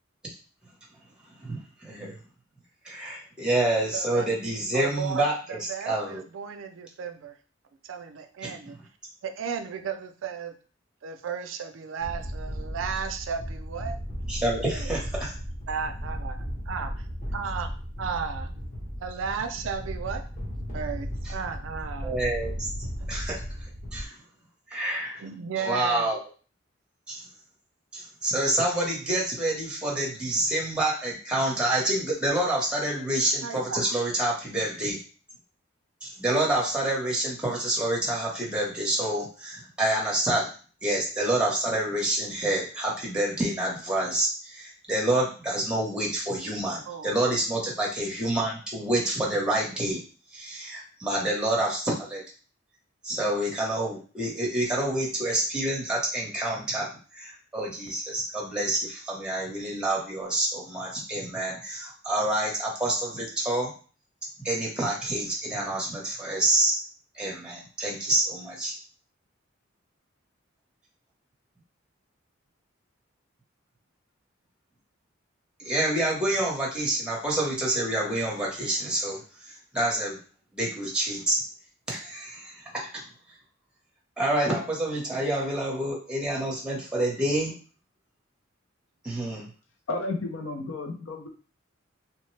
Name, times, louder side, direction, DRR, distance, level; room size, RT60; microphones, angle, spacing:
voice 1, 1.3-2.2 2.8-5.6 5.8-6.2 8.4-8.5 14.3-15.1 22.0-22.7 23.1-23.7 23.9-24.2 24.7-25.2 25.6-26.2 27.1-27.3 27.9-35.0 36.0-40.5 40.8-50.0 50.3-52.2 53.0-63.7 64.4-66.8 67.1-68.7 75.6-80.2 80.5-81.4 81.9-83.0 84.2-87.6 89.0-89.5, right 1 dB, 5° right, -3 dB, 0.8 m, -28 dB
voice 2, 3.9-4.3 4.7-7.3 7.8-8.8 9.2-10.5 11.0-14.0 14.7-14.9 15.7-16.4 16.7-16.9 17.3-17.7 18.0-18.5 19.0-20.2 20.7-22.1 25.2-26.1 33.4-33.8 46.9-47.1, right 6 dB, 75° right, 7 dB, 0.4 m, -34 dB
sound 1, 12.0-24.0, equal, 45° left, 1.0 m, -35 dB
voice 3, 89.9-91.3, left 2 dB, 75° left, 3 dB, 0.6 m, -32 dB
3.0 x 2.1 x 3.1 m, 0.38 s
head